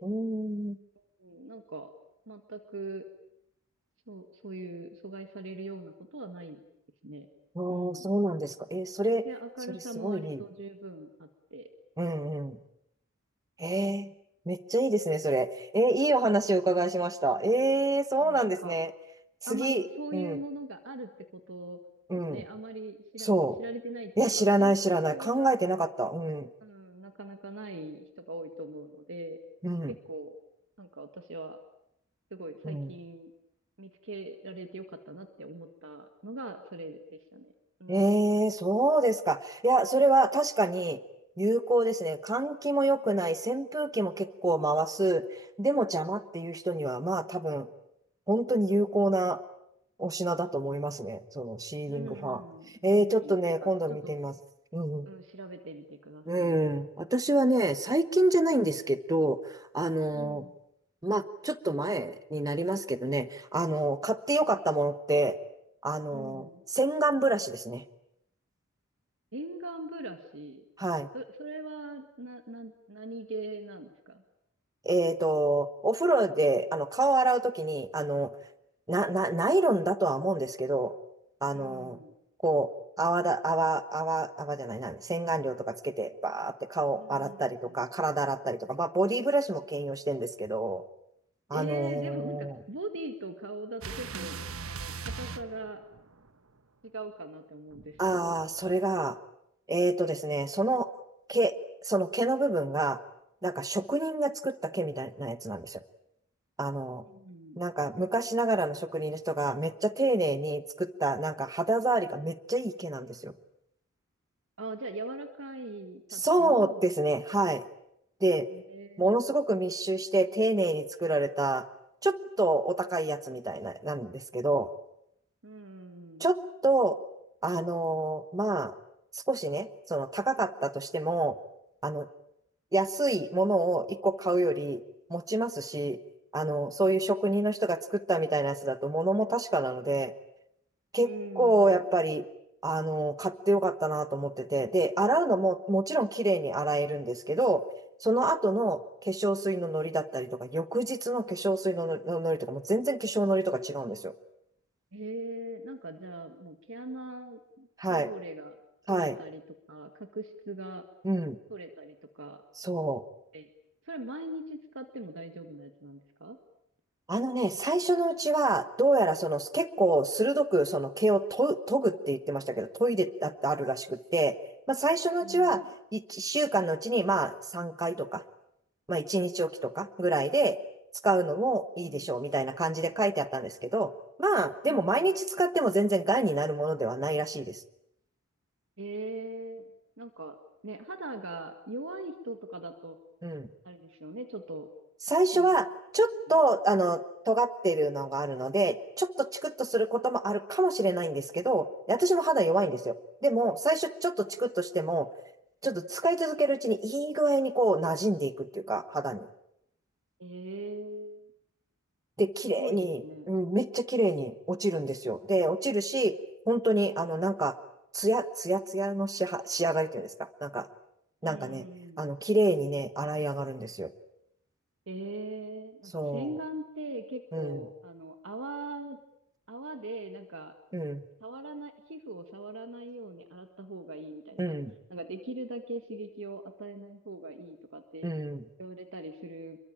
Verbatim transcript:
おー、うん、なんか、全く、そう、そういう阻害されるようなことはないですね。うああ、ん。そうなんですか。えーそれ、で、明それるさもすごいいい。割と十分あって、うんうん。ええ、めっちゃいいですね、それ。えーいいお話をお伺いしました。ええ、そうなんなんか、ですね。あまり次、そういううん、ものがあるってことをね、うん。あまり知ら、知らそれてないっう。いや、ていうか、知らない、知らない。考えてなかった。うん。うん、なかなかない人が多いと思うので、うん。結構、なんか私は、すごい最うん。近見つけられてよかったなって思ったのが、それでしたね。うん。ええ、そうですか。いや、それは確かに有効ですね。換気も良くない、扇風機も結構回す、でも邪魔っていう人には、まあ多分、本当に有効なお品だと思いますね。そのシーうんリングファン。うん。えー、ちょっとぜひ、なんね、今度かちょっと、見てみます。うんうん。うん、調べてみてくだうさい。ん、私はね、最近じゃないんですけど、あの、うん。まあ、ちょっと前になりますけどね、あの、買ってよかったものって、あの、うん。洗顔ブラシですね。沿岸ブラシ、はい。そ、それは、な、な、何系なんですか？えっと、お風呂で、あの、顔を洗うときに、あの、な、な、ナイロンだとは思うんですけど、あうの、ん。こう、泡だ、泡、泡、泡じゃないな、洗顔料とかつけて、バーってうん顔洗ったりとか、うん。体洗ったりとか、まあ、ボディブラシも兼用してんですけど、あえー、でもなんか、のボディと顔だと結構、硬さが違うかなって思うんですけど。ああ、それが、えっとですね、その毛、その毛の部分が、なんか職人が作った毛みたいなやつなんですよ。あうの、ん。なんか昔ながらの職人の人がめっちゃ丁寧に作った、なんか肌触りがめっちゃいい毛なんですよ。あ、じゃあ柔らかいタッチそうの、ですね、はい。で、ものすごく密集して丁寧に作られた、ちょっとお高いやつみたいな、なんですけど、うん。ちょっと、あのーまあ、少しね、その高かったとしても、あの、安いものを一個買うより持ちますし、あの、そういう職人の人が作ったみたいなやつだと物も確かなので、う結構やん。っぱり、あの、買ってよかったなと思ってて、で、洗うのももちろん綺麗に洗えるんですけど、その後の化粧水のノリだったりとか、翌日の化粧水のノリとかも全然化粧ノリとか違うんですよ。へえ、なんかじゃあもう毛穴はい。汚れが取はい。れたりとか、角質がうん。取れたりとかそう。え、それ毎日使っても大丈夫なやつなんですか？あのね、最初のうちは、どうやらその結構鋭くその毛をと研ぐって言ってましたけど、研いでだってあるらしくって、まあ最初のうちはうん。いっしゅうかんのうちにまあさんかいとか、まあいちにちおきとかぐらいで使うのもいいでしょうみたいな感じで書いてあったんですけど、まあでも毎日使っても全然害になるものではないらしいです。へえ、なんかね、肌が弱い人とかだと、うん。あれですよね、ちょっと最初は、ね。ちょっと、あの、尖ってるのがあるので、ちょっとチクッとすることもあるかもしれないんですけど、私も肌弱いんですよ。でも、最初ちょっとチクッとしても、ちょっと使い続けるうちにいい具合にこう馴染んでいくっていうか、肌に。へえ、で、綺すごいです麗に、ね。うん、めっちゃ綺麗に落ちるんですよ。で、落ちるし、本当に、あの、なんか、ツヤ、ツヤツヤの仕上仕上がりっていうんですか。なんか、うなんかね、ん。あの、綺麗にね、洗い上がるんですよ。ええ、なんか洗そ顔って結う。うん、構、あの、泡、泡で、なんか、うん、触らない、皮膚を触らないように洗った方がいいみたいな、うん、なんかできるだけ刺激を与えない方がいいとかってうん。言われたりする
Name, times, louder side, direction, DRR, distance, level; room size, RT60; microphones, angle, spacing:
voice 1, 0.0-0.8 7.5-9.2 10.0-10.4 12.0-12.6 13.6-14.1 14.5-18.9 19.5-19.9 20.1-20.4 22.1-22.4 23.2-23.6 24.2-26.5 29.6-29.9 32.6-32.9 37.9-41.0 41.4-47.7 48.3-49.4 50.0-52.4 52.8-54.3 54.7-55.1 56.3-60.4 61.0-65.3 65.8-67.8 70.8-71.1 74.8-78.3 78.9-80.9 81.4-82.0 82.4-82.7 83.0-90.8 91.5-92.5 98.0-99.2 99.7-100.9 101.3-101.5 101.8-103.0 103.4-105.8 106.6-107.0 107.6-113.3 116.1-117.6 118.2-118.4 119.0-121.6 122.0-124.7 126.2-127.0 127.4-128.7 129.3-131.4 131.8-132.1 132.7-134.8 135.1-136.0 136.3-140.1 140.9-141.1 141.4-142.2 142.6-147.6 148.0-154.1 157.8-158.1 158.9-159.2 161.0-161.4 162.6-163.0 167.1-174.3 174.7-175.6 175.9-178.2 178.9-180.6 181.0-183.9 184.2-187.6 193.2-193.5 195.1-195.7 195.9-202.9 203.2-205.1 205.6-209.3 212.2-213.0 213.3-216.1 216.5-217.5 217.9-220.7 221.2-221.6 222.0-223.9 225.9-226.3 227.3-227.6 230.7-231.0 234.4-234.7 238.0-238.4, right 2 dB, 15° right, 12 dB, 1.1 m, -27 dB
voice 2, 1.2-1.9 2.3-3.0 4.1-6.6 7.0-7.3 7.7-8.1 9.2-11.7 18.2-18.8 19.5-21.8 22.2-24.8 25.1-25.6 26.6-29.4 29.9-30.4 30.8-31.6 32.3-33.3 33.8-37.5 37.8-38.1 51.9-54.2 55.1-56.6 60.1-60.5 66.1-66.6 69.3-70.6 71.1-74.2 81.5-82.1 87.0-87.8 91.5-94.4 94.6-95.8 96.9-98.4 107.1-107.6 114.6-116.9 118.5-119.2 125.4-126.3 141.0-141.8 154.9-158.6 158.9-159.4 159.7-160.8 161.5-162.4 163.3-163.5 163.8-166.4 175.2-175.7 181.8-182.2 184.6-185.1 188.8-189.6 190.0-190.4 190.6-193.0 193.6-194.7 195.3-195.6 196.3-196.4 210.2-211.3 212.4-213.3 221.2-222.1 224.9-229.0 229.5-230.5 231.2-234.5 234.9-238.2 238.6-239.6, right 2 dB, 65° right, 7 dB, 1.9 m, -41 dB
sound 1, 93.8-96.3 97.7-99.0, right 4 dB, 80° right, 1.2 m, -40 dB
28.5 x 22.5 x 8.9 m, 0.77 s
head